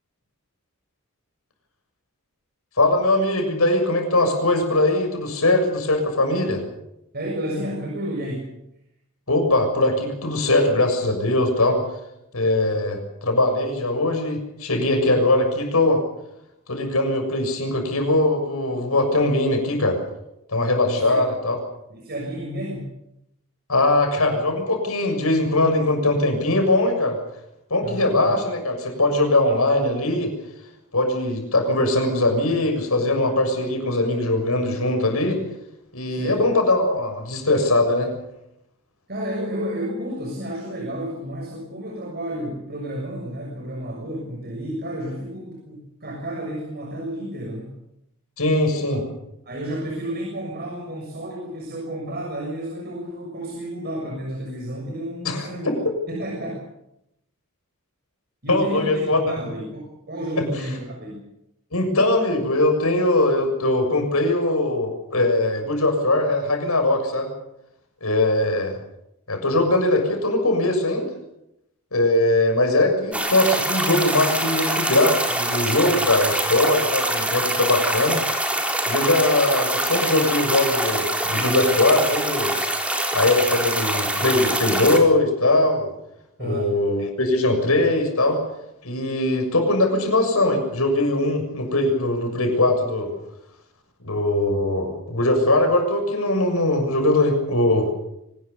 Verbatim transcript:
Fala, meu amigo, e daí, como é que estão as coisas por aí? Tudo certo? Tudo certo com a família? E aí, belezinha? Tranquilo? E aí? Opa, por aqui tudo certo, graças a Deus, tal. É, trabalhei já hoje, cheguei aqui agora aqui, tô, tô ligando meu Play cinco aqui, vou, vou, vou bater um game aqui, cara. Dar uma Vicia... relaxada, tal. Viciadinho em game? Ah, cara, joga um pouquinho, de vez em quando, enquanto tem um tempinho, é bom, hein, cara? Bom que Aham. relaxa, né, cara? Você pode jogar online ali, pode estar conversando com os amigos, fazendo uma parceria com os amigos jogando junto ali. E é bom Sei. pra dar uma uma desestressada, né? Cara, eu, eu, eu curto, assim, acho legal e tudo mais, só que como eu trabalho programando, né, programador com T I, cara, eu já fico com a cara dentro de uma tela o dia inteiro, né? Sim, sim. Aí eu já prefiro nem comprar um console, porque se eu comprar, daí mesmo é que eu, eu posso me mudar para dentro da televisão, que daí eu não, não saio mais. E o Ô, que que louco, tu é tem foda. jogado aí? Qual, qual jogo tu tem jogado aí? Então, amigo, eu tenho. Eu, eu comprei o é, God of War Ragnarok, sabe? É, eu tô jogando ele aqui, eu tô no começo ainda. É, mas é que, nossa, que jogo mais que muito gráfico do, do jogo, cara, a história, tal, como pode ficar bacana. Eu já, já sempre joguei jogos do, do God of War, desde a época do Play, Play dois e tal, Aham. o PlayStation três e tal. E tô na continuação, hein? Joguei um no Play, no, no Play quatro do, do God of War, agora tô aqui no, no- no- jogando o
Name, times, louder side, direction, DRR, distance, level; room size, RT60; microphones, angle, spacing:
voice 1, 2.8-6.6 9.3-11.8 12.3-16.0 16.7-20.0 20.5-21.6 23.7-27.2 27.7-30.3 30.9-35.4 35.9-38.1 48.4-49.0 55.2-55.5 58.5-59.2 61.7-67.3 68.0-68.8 69.3-71.1 71.9-78.2 78.9-82.5 83.1-85.8 86.4-88.4 88.8-93.1 94.0-97.9, left 2 dB, 80° left, 4 dB, 6.9 m, -21 dB
voice 2, 7.1-8.5 20.9-21.3 21.9-22.9 27.8-28.4 36.1-36.5 39.1-47.8 48.9-49.0 49.4-55.7 56.1-56.6 58.4-61.2 86.4-86.8, equal, 45° right, -1 dB, 6.7 m, -31 dB
sound 1, 73.1-85.0, right 1 dB, 5° right, 3.9 m, -24 dB
25.0 x 20.5 x 6.9 m, 0.82 s
head